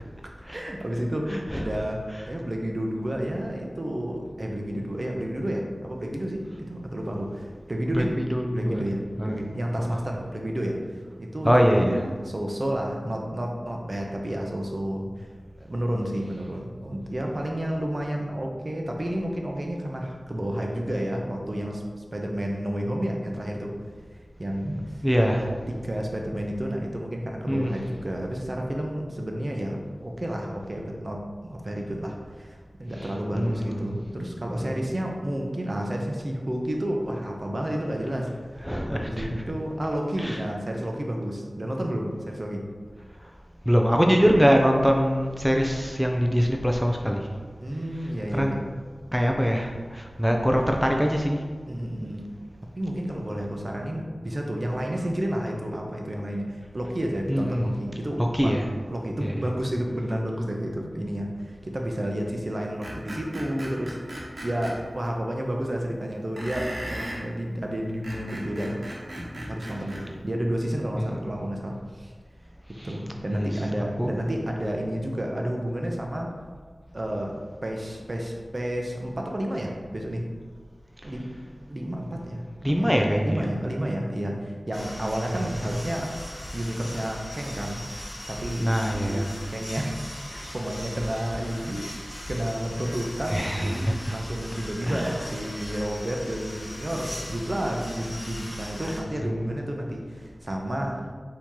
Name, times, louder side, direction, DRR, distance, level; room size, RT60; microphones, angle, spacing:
voice 1, 0.5-8.2 8.5-11.5 11.8-15.3 15.6-23.7 24.4-25.0 25.4-38.3 38.6-42.7 47.6-48.6 51.7-52.3 52.7-58.6 58.9-64.0 64.4-68.8 69.2-72.1 72.8-76.3 76.9-80.3 81.0-81.3 81.6-82.4 82.8-82.9 83.2-86.1 86.5-88.7 89.1-101.1, equal, 45° right, 1 dB, 0.6 m, -31 dB
voice 2, 1.3-1.6 8.0-8.8 9.2-9.4 9.8-10.0 11.4-12.0 25.0-25.5 27.5-27.7 33.3-33.8 34.6-34.7 38.6-39.4 40.2-40.4 43.2-43.3 43.7-47.3 48.3-48.6 49.1-51.4 57.3-57.7 58.2-58.7 59.2-59.3 71.0-71.2 72.7-72.9 73.3-74.1 81.0-81.1 82.6-83.5 85.3-85.4 88.6-89.3 93.3-93.9 94.9-95.1 98.8-99.0 99.2-99.5, equal, ahead, 1 dB, 0.4 m, -23 dB
Screech, 62.8-64.7 66.4-67.2 67.9-70.0, right 1 dB, 70° right, 1.0 m, -37 dB
sound 1, 84.7-99.0, equal, 50° left, 1.2 m, -39 dB
4.5 x 2.8 x 3.6 m, 1.5 s
wide cardioid pair, 45°, 0 cm